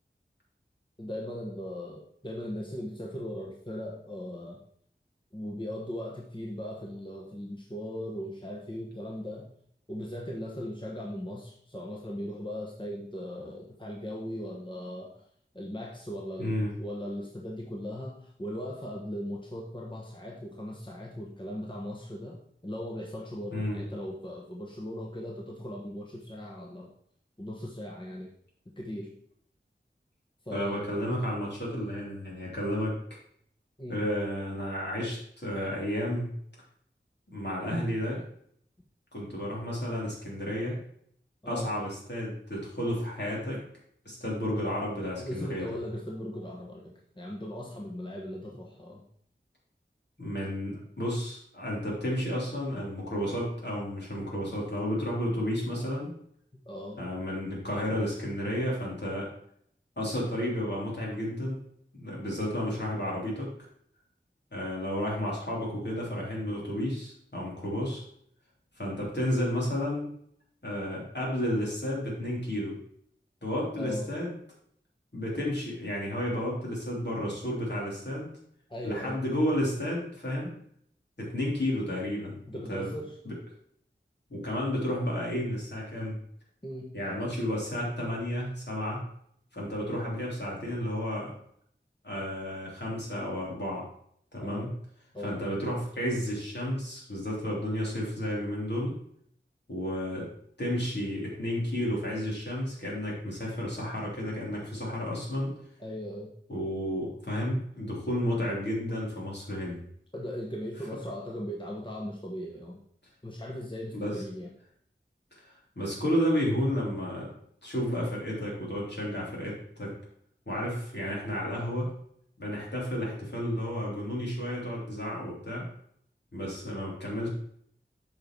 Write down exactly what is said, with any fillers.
دايما ال- دايما الناس اللي بتسافر ورا الفرق آه، وبيقضوا وقت كتير بقى في ال- في المشوار ومش عارف ايه والكلام ده. وبالذات الناس اللي بتشجع من مصر، سواء مثلا بيروحوا بقى استاد آه، الدفاع الجوي ولا الماكس ولا ال... امم. ولا الاستادات دي كلها، والوقفه قبل الماتشات باربع ساعات وخمس ساعات والكلام بتاع مصر ده اللي هو ما بيحصلش بره. يعني انت امم. لو في في برشلونه وكده انت تدخل قبل الماتش بساعه ولا نص ساعه يعني كتير. ف أه بكلمك عن الماتشات اللي هنا، يعني أكلمك. مم. أه أنا عشت أه أيام مع الأهلي ده. كنت بروح مثلا اسكندرية. اه أصعب استاد تدخله في حياتك استاد برج العرب بتاع لسه كنت اسكندرية اقول ده. لك استاد برج العرب على فكره، يعني دول اصعب الملاعب اللي انت تروحها. من بص أنت بتمشي أصلا الميكروباصات، أو مش الميكروباصات، لو بتروح بالأتوبيس مثلا اه أه من القاهرة لإسكندرية، فأنت أصلا الطريق بيبقى متعب جدا، بالذات لو مش رايح بعربيتك. أه لو رايح مع أصحابك وكده فرايحين بالأتوبيس أو ميكروباص. فأنت بتنزل مثلا أه قبل الاستاد باتنين كيلو. بوابة اه الاستاد بتمشي، يعني هو بوابة الاستاد بره السور بتاع الاستاد ايوه ايوه. لحد جوه الاستاد، فاهم؟ اتنين كيلو تقريبا انت انت. بتهزر. ب... وكمان بتروح بقى ايه من الساعة كام؟ مم. يعني الماتش بيبقى الساعة تمانية سبعة، فانت بتروح قبلها بساعتين، اللي هو آه خمسة او اربعة. تمام. اه فانت اه بتروح في عز الشمس، بالذات لو الدنيا صيف زي اليومين دول، وتمشي اتنين كيلو في عز الشمس كأنك مسافر صحراء كده، كأنك في صحراء أصلا. ايوه ايوه. وفاهم دخول متعب جدا في مصر هنا. لا، الجماهير في ف... مصر اعتقد بيتعبوا تعب مش طبيعي اه. مش عارف ازاي بس مستمرين يعني. بس كل ده بيهون لما تشوف بقى فرقتك وتقعد تشجع فرقتك. وعارف يعني احنا على القهوة بنحتفل احتفال اللي هو جنوني شوية، تقعد تزعق وبتاع، بس ما بتكملش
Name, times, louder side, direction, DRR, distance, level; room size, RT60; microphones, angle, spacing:
voice 1, 1.0-4.6 5.3-9.5 9.9-15.3 15.5-26.9 27.4-28.3 28.8-29.1 30.4-30.8 33.8-34.0 41.4-41.7 45.2-49.0 56.7-57.0 73.8-74.1 78.7-79.2 82.5-83.2 86.6-86.9 94.4-94.7 95.1-95.4 105.8-106.3 110.1-112.8 113.2-114.5, equal, 25° left, -2 dB, 1.2 m, -38 dB
voice 2, 16.4-16.7 23.5-23.8 30.5-33.0 33.9-36.3 37.3-38.2 39.1-40.8 41.4-43.6 44.0-45.7 50.2-56.1 57.0-59.3 60.0-61.6 61.9-63.5 64.5-68.0 68.7-70.1 70.6-72.8 73.4-74.3 75.1-78.3 78.8-80.5 81.2-82.4 82.7-82.9 83.2-83.3 84.3-86.2 86.9-89.0 89.5-91.3 92.0-93.9 94.3-94.7 95.2-98.9 99.7-100.3 100.6-105.5 106.5-109.8 113.9-114.2 115.3-117.3 117.6-119.9 120.5-121.9 122.4-125.7 126.3-127.3, equal, 60° left, -5 dB, 3.4 m, -32 dB
7.8 x 5.3 x 4.6 m, 0.67 s
wide cardioid pair, 40°, 20 cm